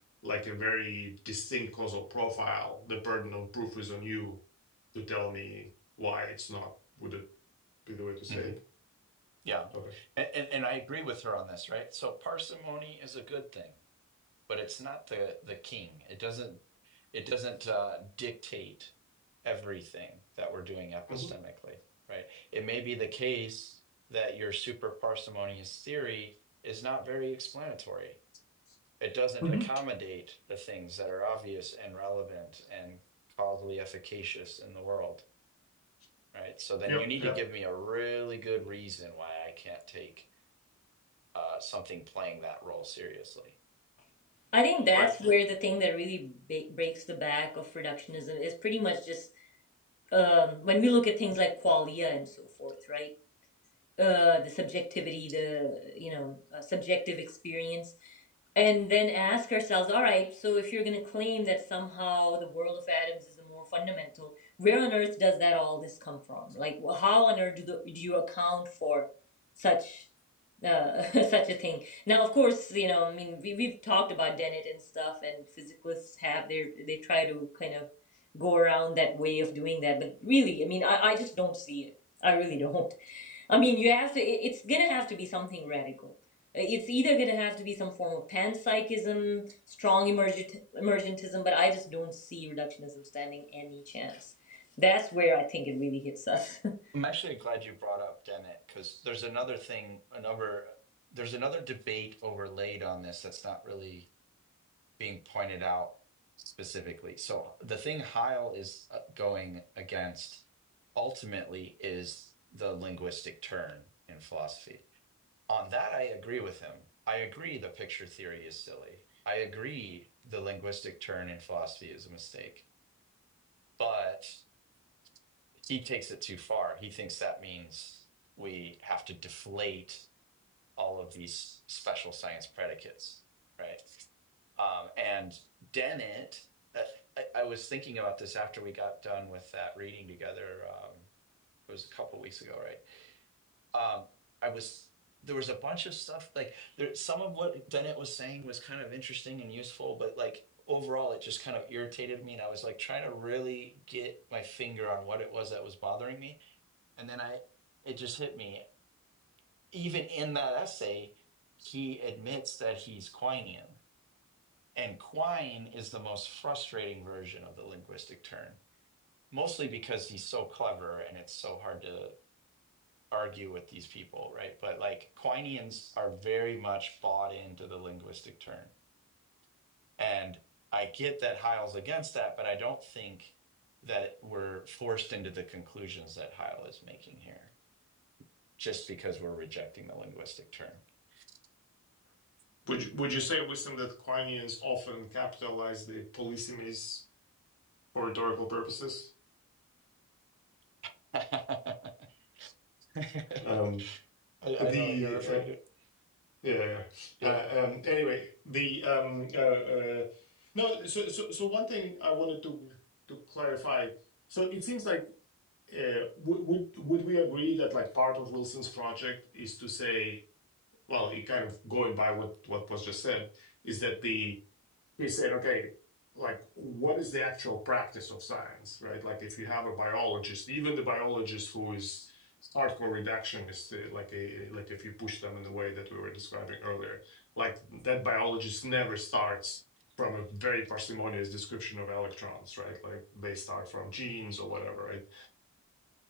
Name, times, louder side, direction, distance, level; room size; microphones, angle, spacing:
voice 1, 0.2-4.3 4.9-5.7 6.0-6.7 7.0-7.2 7.9-8.5 21.1-21.3 29.4-29.7 36.9-37.4 44.9-45.1 192.7-197.0 197.9-199.1 203.4-203.8 204.6-205.4 206.4-210.1 210.5-212.7 213.1-213.9 214.3-215.0 215.7-220.2 220.9-224.4 225.0-225.7 226.1-232.3 232.5-239.6 240.0-245.3, left 2 dB, 75° left, 1.3 m, -34 dB
voice 2, 9.4-13.7 14.5-16.6 17.1-18.9 19.4-21.8 22.1-23.8 24.1-26.3 26.6-28.1 29.0-33.0 33.4-35.2 36.3-40.1 41.3-43.5 96.9-100.7 101.1-104.0 105.0-106.0 106.6-110.4 110.9-114.8 115.5-119.0 119.3-122.5 123.8-124.4 125.6-128.0 128.4-130.1 130.8-133.2 133.6-134.0 134.6-135.4 135.7-136.5 136.7-141.0 141.7-143.2 143.7-144.1 144.4-144.9 145.2-150.3 150.7-156.5 157.0-157.4 157.8-158.6 159.7-161.1 161.6-163.7 164.8-168.6 169.3-172.1 173.1-178.7 180.0-180.4 180.7-183.3 183.8-187.5 188.6-190.8 191.1-191.2 201.1-201.9 202.4-202.5 202.9-203.5 203.8-204.0 204.4-205.6 207.2-207.4, right 4 dB, 55° right, 0.5 m, -37 dB
voice 3, 44.5-49.3 50.1-53.1 54.0-57.8 58.6-64.3 64.6-69.0 69.6-70.0 70.6-77.8 78.3-81.9 82.2-86.1 86.5-89.5 89.8-92.9 93.1-94.2 94.5-96.7, left 2 dB, 35° left, 0.7 m, -29 dB
3.4 x 2.8 x 3.7 m
head